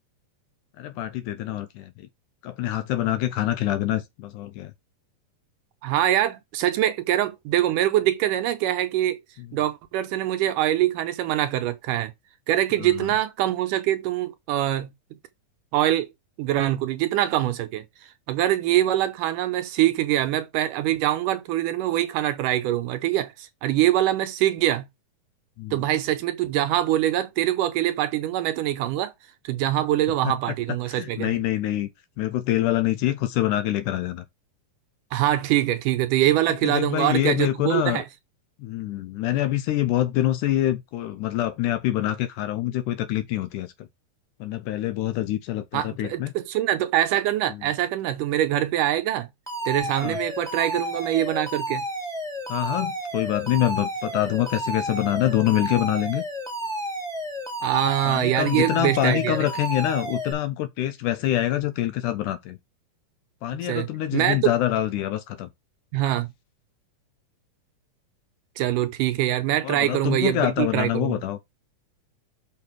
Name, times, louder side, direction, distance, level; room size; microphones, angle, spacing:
voice 1, 0.8-1.9 2.4-4.7 12.8-13.1 25.6-25.8 30.2-30.3 30.9-31.9 32.2-34.2 36.6-38.0 38.6-43.9 44.4-46.3 47.5-47.7 50.0-50.2 52.5-56.2 58.1-62.6 63.4-65.5 69.6-71.4, left 13 dB, 80° left, 1.9 m, -25 dB
voice 2, 5.8-9.2 9.5-12.1 12.5-14.9 15.7-16.1 16.4-17.8 18.3-24.9 25.7-29.1 29.4-31.4 35.1-38.0 45.7-49.3 49.7-51.9 57.6-59.4 63.6-64.5 65.9-66.3 68.6-71.2, right 13 dB, 75° right, 2.1 m, -24 dB
Alarm, 49.5-60.3, right 1 dB, ahead, 1.7 m, -31 dB
6.5 x 5.7 x 4.5 m
omnidirectional pair, 4.1 m